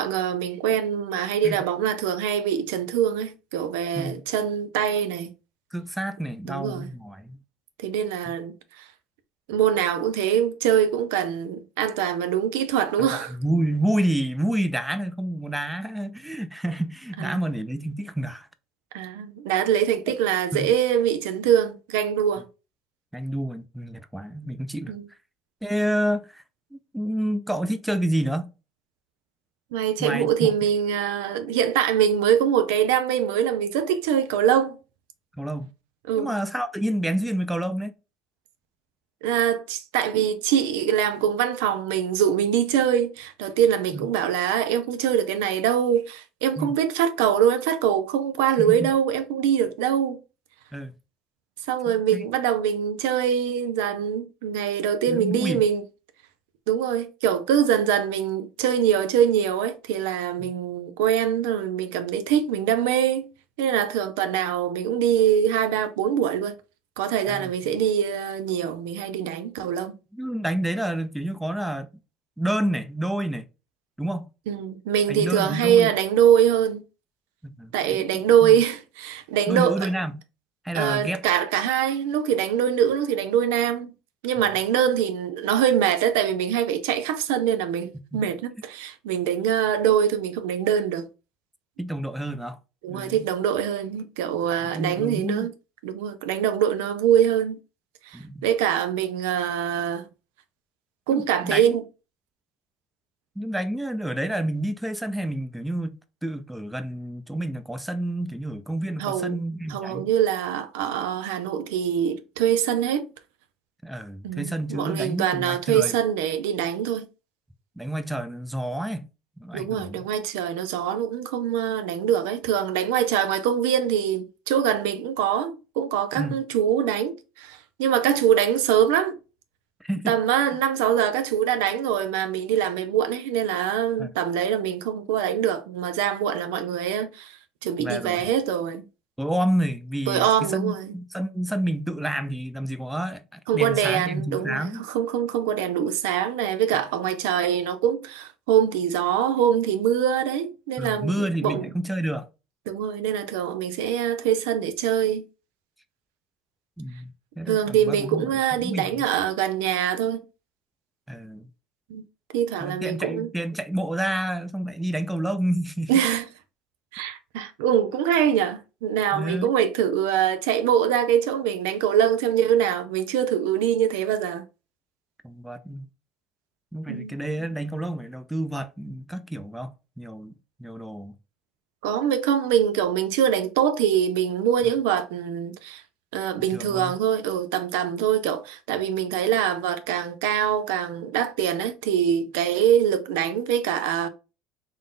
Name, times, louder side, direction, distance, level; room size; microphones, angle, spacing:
voice 1, 0.0-5.3 6.5-6.9 7.8-8.9 9.5-13.3 17.2-17.3 18.9-22.5 24.9-25.1 29.7-34.8 36.1-36.3 39.2-50.2 51.7-55.8 56.7-63.3 63.6-66.5 67.0-69.9 74.5-76.8 77.7-79.9 80.7-83.9 84.2-91.1 92.8-95.5 95.8-97.6 98.1-100.1 101.1-101.8 109.0-109.4 109.7-113.0 114.2-117.1 119.5-129.2 130.1-138.9 140.1-140.9 143.5-151.7 152.7-155.2 157.5-160.2 161.9-162.0 162.3-163.3 165.9-166.2 166.9-174.4 176.9-177.1 181.8-185.8 186.1-194.1, right 9 dB, 85° right, 0.5 m, -23 dB
voice 2, 5.7-7.4 13.1-18.5 20.1-20.2 20.5-20.7 23.1-24.9 25.6-26.4 26.7-28.5 30.0-30.5 35.4-35.7 36.2-37.9 43.9-44.1 46.6-46.8 48.6-48.9 50.7-50.9 51.9-52.2 55.1-55.6 60.4-60.5 67.3-67.7 70.1-71.9 72.4-73.5 74.0-74.3 75.1-75.9 77.4-78.6 79.5-80.2 80.6-81.2 84.4-84.5 88.1-88.2 91.8-92.6 92.9-93.3 94.6-95.5 98.1-98.4 101.1-101.8 103.4-110.1 113.8-116.0 117.8-119.1 119.4-120.0 126.2-126.4 129.8-130.1 134.0-134.1 137.8-138.3 139.2-144.8 150.8-152.3 156.8-158.3 158.6-158.9 161.1-161.5 162.6-165.9 169.1-169.5 175.2-175.9 176.7-180.3 180.6-181.1 184.6-184.7 186.4-186.9, right 1 dB, 5° right, 0.5 m, -29 dB
3.8 x 2.5 x 3.8 m
supercardioid pair, 90°, 0 cm